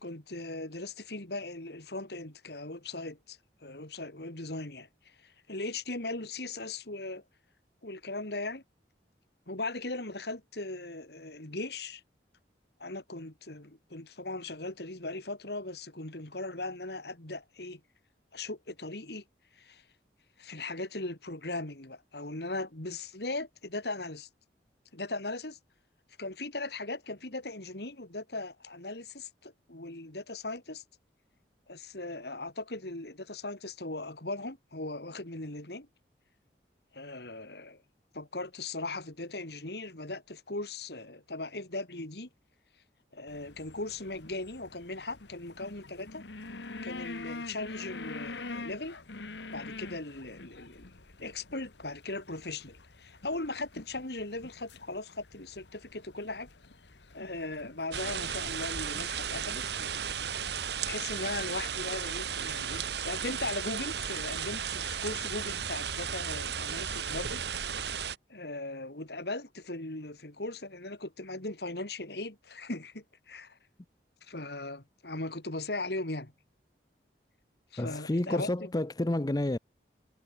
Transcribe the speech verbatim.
كنت درست فيه الباقي الفرونت اند كويب سايت ويب سايت ويب ديزاين يعني ال إتش تي إم إل وال سي إس إس والكلام ده يعني. وبعد كده لما دخلت الجيش انا كنت كنت طبعا شغال تدريس بقالي فتره، بس كنت مقرر بقى ان انا ابدا ايه اشق طريقي في الحاجات البروجرامينج بقى، او ان انا بالذات الداتا اناليست الداتا اناليسيس. كان في ثلاث حاجات، كان في داتا انجينير والداتا اناليسيست والداتا ساينتست، بس اعتقد الداتا ساينتست هو اكبرهم، هو واخد من الاثنين. أه فكرت الصراحه في الداتا انجينير، بدات في كورس تبع اف دبليو دي، أه كان كورس مجاني وكان منحه، كان مكون من ثلاثه، كان التشالنجر ليفل، بعد كده الاكسبرت، بعد كده البروفيشنال. اول ما خدت التشالنجر ليفل خدت خلاص، خدت السيرتيفيكت وكل حاجه. أه بعدها ان شاء الله المنحه اتقفلت، بحس ان انا لوحدي بقى. قدمت على جوجل، قدمت في كورس جوجل بتاع الداتا اناليسيس برضه، أه واتقبلت في ال... في الكورس لان انا كنت مقدم فاينانشال ايد فعما كنت بصيع عليهم يعني. بس في كورسات كتير مجانية.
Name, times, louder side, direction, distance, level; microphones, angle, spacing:
voice 1, 0.0-4.9 5.2-7.2 7.8-8.6 9.5-12.0 12.8-17.8 18.3-19.2 19.6-19.8 20.4-24.3 24.9-25.6 26.2-30.8 31.7-35.9 36.9-37.8 38.1-42.3 43.1-46.2 46.8-49.0 49.5-50.9 51.2-56.5 57.1-60.1 60.8-67.4 68.3-73.6 74.2-76.3 77.7-78.7, left 2 dB, 65° left, 3.1 m, -38 dB
sound 1, 43.3-60.4, left 3 dB, 80° left, 1.6 m, -46 dB
sound 2, 57.9-68.2, right 7 dB, 70° right, 1.5 m, -34 dB
voice 2, 77.8-79.6, left 1 dB, 20° left, 0.6 m, -30 dB
head